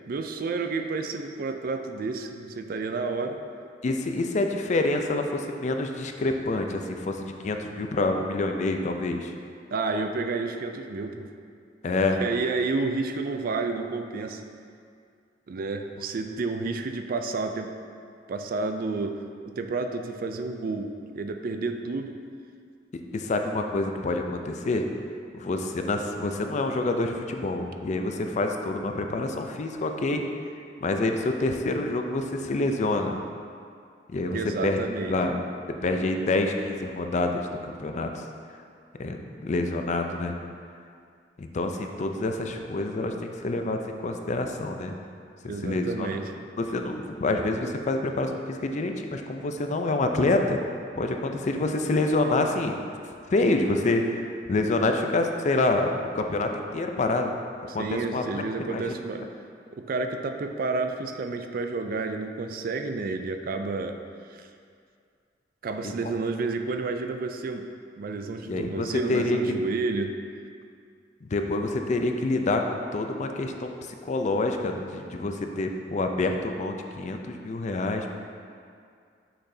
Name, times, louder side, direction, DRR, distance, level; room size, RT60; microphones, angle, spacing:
voice 1, 0.1-3.4 9.7-11.3 12.2-14.5 15.5-17.7 18.3-19.2 19.6-22.2 34.3-35.1 45.4-46.2 57.8-59.3 59.7-64.0 64.3-64.5 65.6-67.7 68.0-70.2, right 3 dB, 55° right, 6 dB, 0.4 m, -30 dB
voice 2, 3.8-9.3 11.8-12.2 23.1-24.9 25.3-30.2 30.8-33.2 34.1-34.8 35.1-35.4 35.8-38.2 39.0-40.3 41.4-44.9 45.6-46.1 46.6-50.6 51.0-52.8 53.3-57.3 57.7-58.9 59.2-59.3 65.8-65.9 68.4-69.6 71.2-78.1, left 2 dB, 40° left, 4 dB, 0.4 m, -27 dB
6.5 x 6.0 x 2.7 m, 2.3 s
head